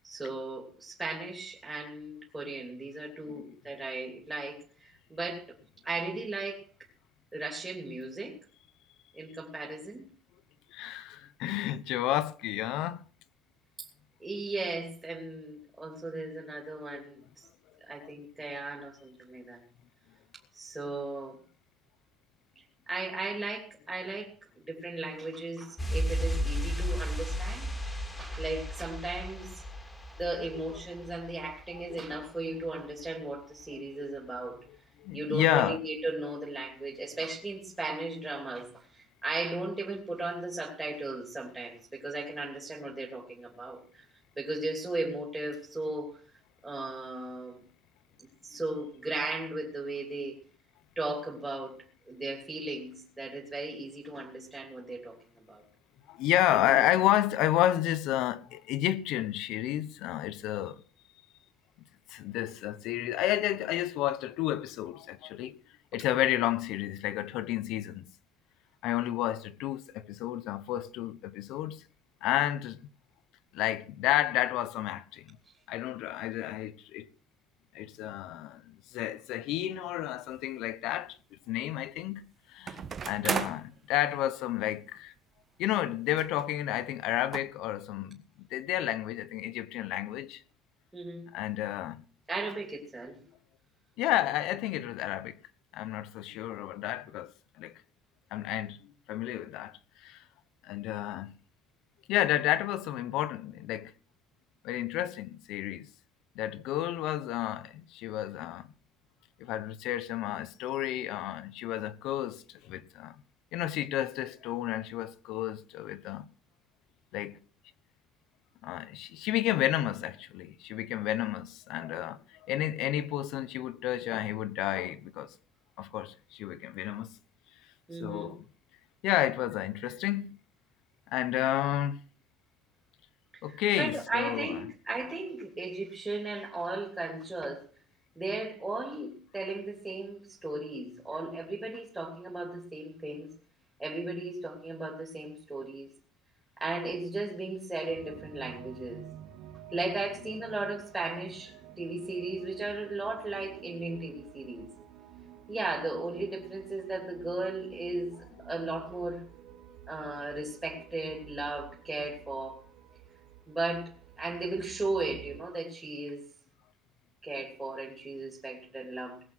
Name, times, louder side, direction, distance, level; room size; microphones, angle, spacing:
voice 1, 0.0-5.5 5.8-6.6 7.3-8.3 9.2-10.1 13.8-13.9 14.2-17.5 17.8-19.6 20.5-21.4 22.9-24.3 24.7-27.7 28.2-29.5 30.2-34.6 35.1-44.0 44.4-46.2 46.6-47.6 48.4-50.4 51.0-51.8 52.1-55.6 56.5-56.8 90.9-91.3 92.3-93.2 127.9-128.3 133.3-137.6 138.2-143.3 143.8-145.9 146.6-149.0 149.7-154.7 155.5-158.1 158.4-159.2 159.9-162.6 163.5-166.2 167.2-169.2, right 2 dB, 10° right, 2.9 m, -36 dB
voice 2, 10.7-13.0 16.9-17.0 30.3-30.4 30.7-30.8 31.9-32.0 35.0-35.8 56.1-60.8 62.1-65.6 65.9-68.0 68.8-71.8 72.2-72.8 73.5-75.4 75.7-77.1 77.7-85.1 85.6-90.4 91.3-92.0 94.0-95.4 95.7-97.7 98.3-100.2 100.6-101.3 102.1-103.9 104.6-105.9 106.3-108.7 109.4-113.1 113.5-116.3 117.1-117.4 118.6-125.3 125.8-127.1 128.0-128.4 129.0-130.4 131.1-132.0 133.4-134.6, left 13 dB, 75° left, 1.1 m, -31 dB
sound 1, 25.8-32.3 32.5-32.7, equal, 10° left, 2.3 m, -34 dB
sound 2, 80.3-80.4 82.7-83.7 84.6-84.7 85.0-85.1 86.2-86.5 86.8-86.9 87.3-87.4, right 7 dB, 30° right, 0.8 m, -34 dB
sound 3, 147.9-165.4, right 10 dB, 85° right, 2.2 m, -51 dB
20.0 x 8.0 x 6.2 m
cardioid pair, 160°, 0 cm